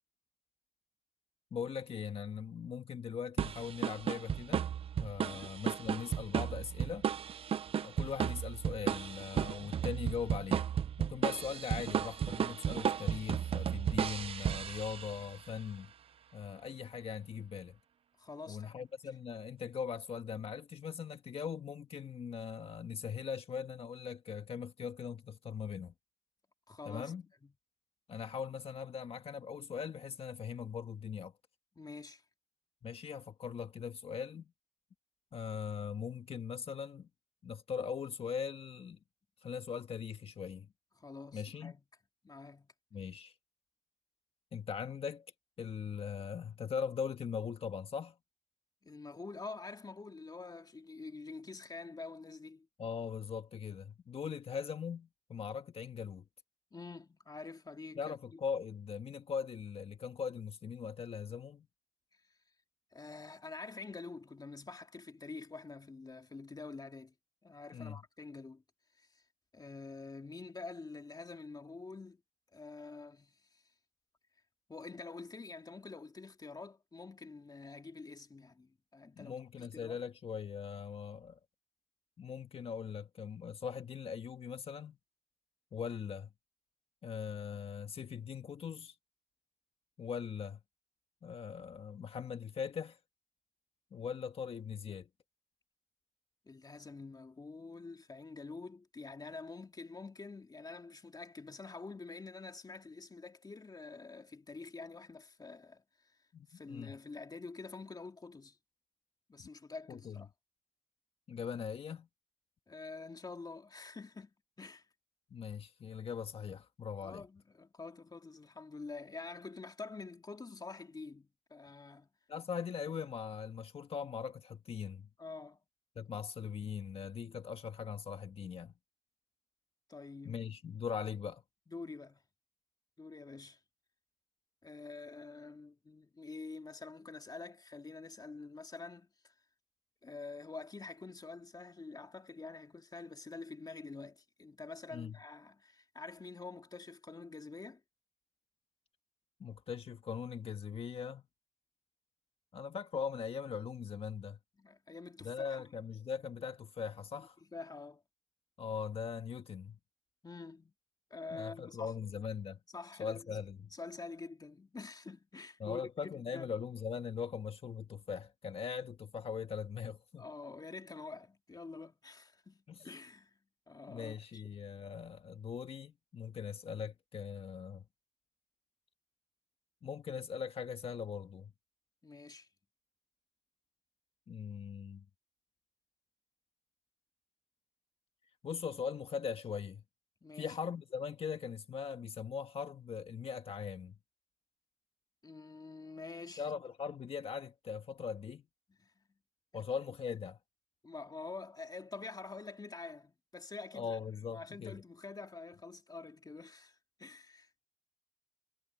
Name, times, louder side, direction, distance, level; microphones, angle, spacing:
voice 1, 1.5-4.7 4.9-7.1 7.8-10.6 11.0-15.9 16.3-17.8 18.5-25.9 26.8-27.3 28.1-31.3 32.8-34.5 35.3-37.1 37.4-39.0 39.4-40.7 41.3-41.7 42.9-43.3 44.5-45.3 45.6-48.1 52.8-56.2 58.0-61.7 67.7-68.0 79.2-81.4 82.2-85.0 85.7-86.3 87.0-88.9 90.0-90.6 91.2-93.0 93.9-95.1 106.3-107.0 109.4-109.5 109.9-110.2 111.3-112.1 115.3-117.2 122.3-125.1 125.9-128.7 130.2-131.4 144.9-145.2 149.4-151.2 152.5-154.4 155.2-157.4 158.6-159.8 161.3-162.6 163.0-163.7 165.6-170.2 172.7-172.9 173.9-177.8 179.8-181.5 184.3-185.0 188.4-189.8 190.4-194.0 196.4-198.4 199.5-200.4 203.7-204.8, left 7 dB, 75° left, 1.7 m, -40 dB
sound 1, 3.4-15.3, right 8 dB, 75° right, 0.6 m, -34 dB
voice 2, 5.2-5.5 18.2-18.9 26.7-27.1 27.4-27.5 31.8-32.2 41.0-41.8 42.2-42.7 48.8-52.7 56.7-58.4 62.9-67.1 67.4-68.6 69.0-69.2 69.5-72.2 72.5-73.6 74.7-80.0 96.4-106.2 106.5-108.6 109.3-110.3 112.7-114.9 117.0-122.1 125.2-125.6 127.2-127.4 129.9-130.4 131.7-132.2 133.0-133.6 134.6-139.3 140.0-147.8 154.6-155.7 157.5-158.0 160.2-160.7 161.1-161.9 162.7-163.4 163.7-166.6 170.2-173.4 173.7-174.4 182.0-182.5 190.2-190.6 195.2-196.4 198.8-199.0 199.5-199.6 200.8-204.0 204.3-207.7, left 3 dB, 40° left, 2.5 m, -47 dB
cardioid pair, 60°, 10 cm